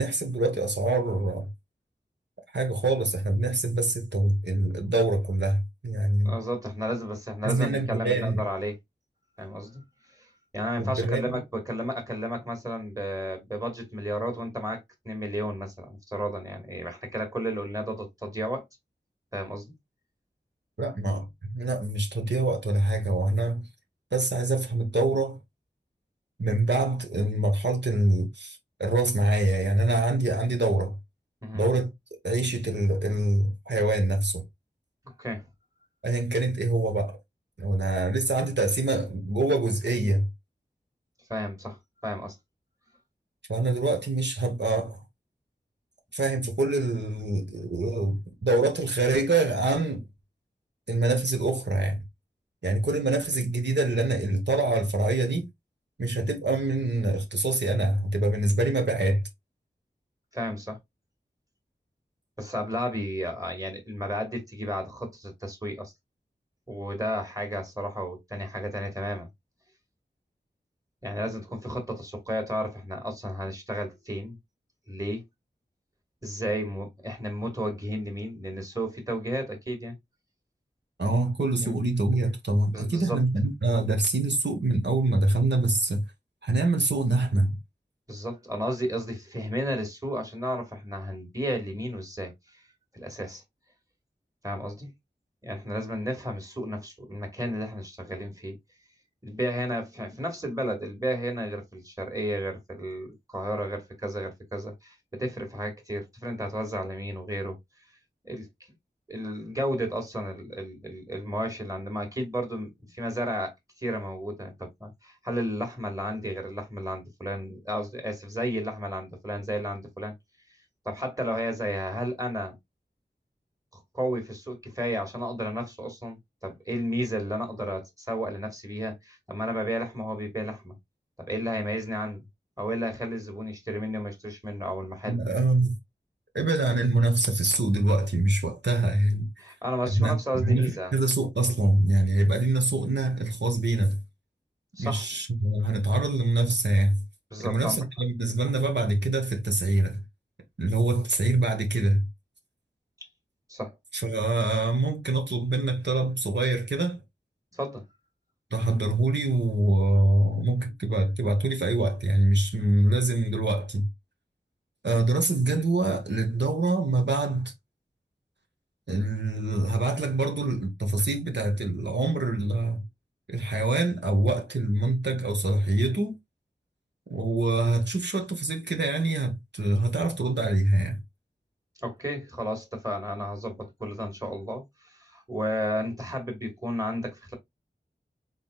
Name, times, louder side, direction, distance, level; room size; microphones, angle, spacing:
voice 1, 0.0-1.5 2.5-6.3 7.4-8.4 10.8-11.4 20.8-23.6 24.1-25.4 26.4-31.0 31.5-31.9 32.2-34.4 36.0-37.2 37.6-40.3 43.5-45.0 46.1-50.0 50.9-52.0 52.6-55.4 56.0-59.2 81.0-86.0 86.4-87.5 135.1-135.8 136.3-139.3 139.9-144.0 144.8-147.0 147.4-150.0 150.6-152.1 153.9-157.0 158.5-163.9 164.8-167.5 168.9-172.8 173.3-176.1 177.1-181.0, right 2 dB, 75° right, 1.2 m, -25 dB
voice 2, 6.2-8.8 9.4-9.8 10.2-18.6 19.3-19.7 31.4-31.6 35.0-35.4 41.3-41.8 42.0-42.4 60.3-60.8 62.4-65.9 66.7-69.3 71.0-74.4 74.9-75.2 76.2-80.0 81.1-81.2 81.6-81.8 82.7-83.2 88.1-92.3 92.9-93.4 94.4-94.9 95.4-98.6 99.2-107.6 108.2-108.5 109.1-120.1 120.9-122.5 123.7-130.7 131.2-132.2 132.6-135.2 139.4-140.9 144.8-145.1 147.3-147.8 153.5-153.7 157.5-157.9 181.8-187.3, equal, 20° right, 1.8 m, -33 dB
3.9 x 3.9 x 2.3 m
wide cardioid pair, 45°, 18 cm